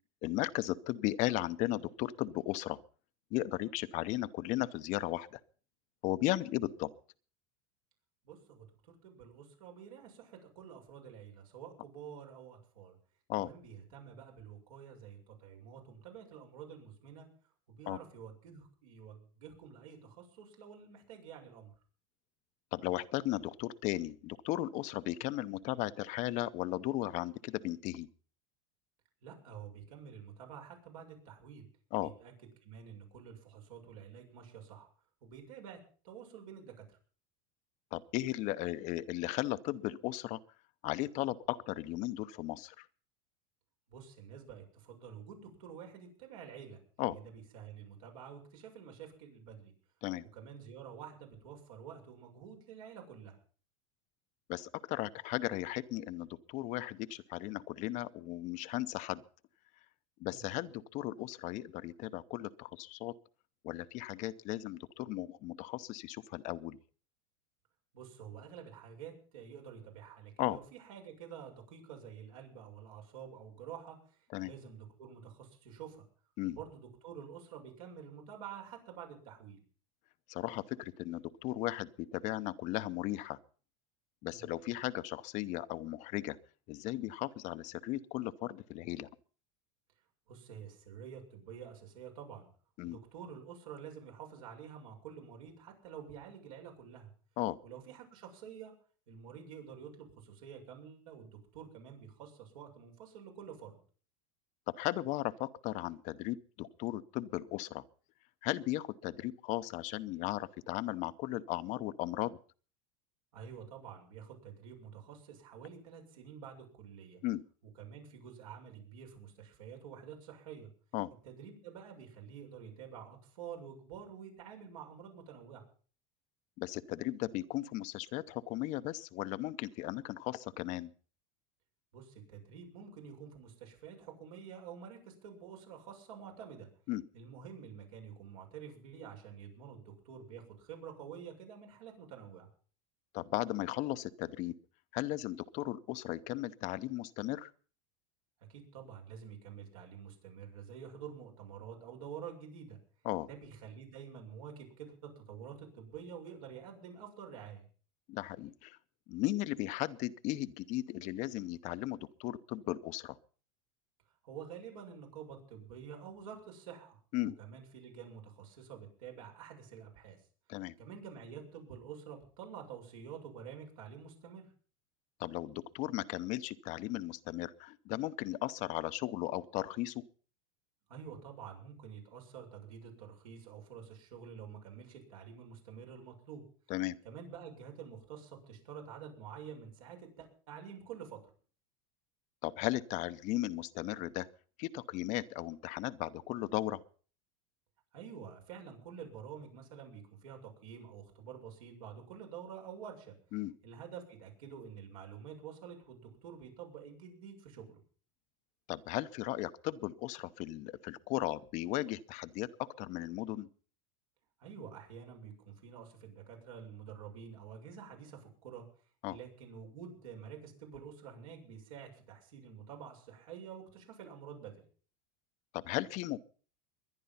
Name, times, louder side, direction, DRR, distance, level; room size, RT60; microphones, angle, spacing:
voice 1, 0.2-2.8 3.3-5.4 6.0-6.9 13.3-13.5 17.9-18.0 22.7-28.1 31.9-32.1 37.9-40.4 40.8-42.9 47.0-47.2 50.0-50.2 54.5-59.2 60.2-63.1 63.6-66.8 70.4-70.6 74.3-74.5 76.4-76.6 80.3-83.4 84.2-86.4 86.7-89.1 92.8-93.0 97.4-97.6 104.7-107.8 108.4-112.4 117.2-117.4 120.9-121.1 126.6-130.9 136.9-137.1 143.1-144.5 144.9-147.5 153.0-153.3 158.1-158.8 159.1-163.2 167.1-167.3 170.5-170.7 175.2-180.0 186.7-187.0 192.4-194.3 194.6-196.8 203.3-203.5 208.7-213.5 219.0-219.2 225.5-226.2, left 16 dB, 45° left, 13 dB, 0.8 m, -36 dB
voice 2, 8.2-13.0 13.4-17.3 17.7-21.7 29.2-31.7 32.0-32.3 32.6-34.9 35.2-35.8 36.0-37.0 43.9-49.7 50.3-53.4 60.3-60.4 67.9-76.0 76.5-79.6 84.3-84.4 90.3-92.5 92.8-97.1 97.6-98.7 99.1-103.8 113.3-117.2 117.8-120.7 121.2-125.6 131.9-136.7 137.1-142.5 148.5-152.8 153.2-157.6 164.2-170.2 170.8-174.5 180.9-186.4 187.0-191.3 197.9-203.1 203.6-207.8 214.4-218.7 219.1-224.6, right 7 dB, 80° right, 2 dB, 7.2 m, -49 dB
22.0 x 11.0 x 5.7 m, 0.42 s
supercardioid pair, 140°, 18 cm